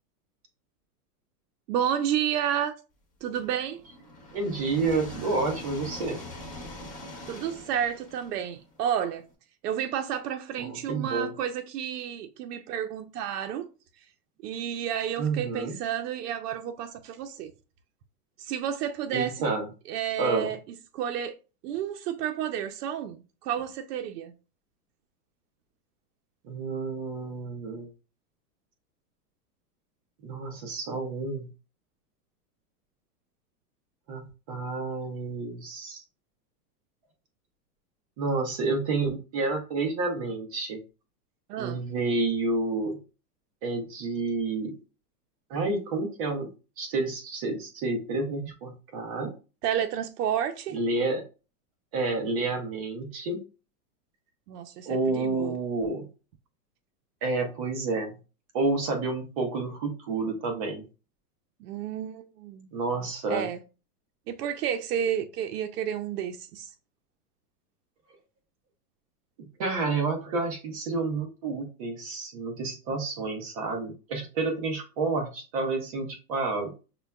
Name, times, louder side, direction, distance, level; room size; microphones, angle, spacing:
voice 1, 1.7-2.7 3.2-3.8 7.3-9.2 9.6-13.7 14.4-17.5 18.4-19.4 19.9-20.6 20.9-21.3 21.6-24.3 41.5-41.8 49.6-50.8 54.5-55.6 61.6-62.7 63.3-63.6 64.3-66.7, right 9 dB, 75° right, 0.6 m, -31 dB
sound 1, 3.4-9.2, left 2 dB, 15° left, 1.2 m, -43 dB
voice 2, 4.3-6.2 10.6-11.3 15.2-15.7 19.1-19.7 20.2-20.5 26.4-27.9 30.2-31.5 34.1-36.0 38.2-40.8 41.6-43.0 43.6-44.8 45.5-46.5 46.8-49.3 50.7-51.2 51.9-53.4 54.9-56.0 57.2-58.2 58.5-60.8 62.7-63.4 69.6-76.7, right 3 dB, 25° right, 0.3 m, -29 dB
6.2 x 2.2 x 2.2 m
supercardioid pair, 140°, 47 cm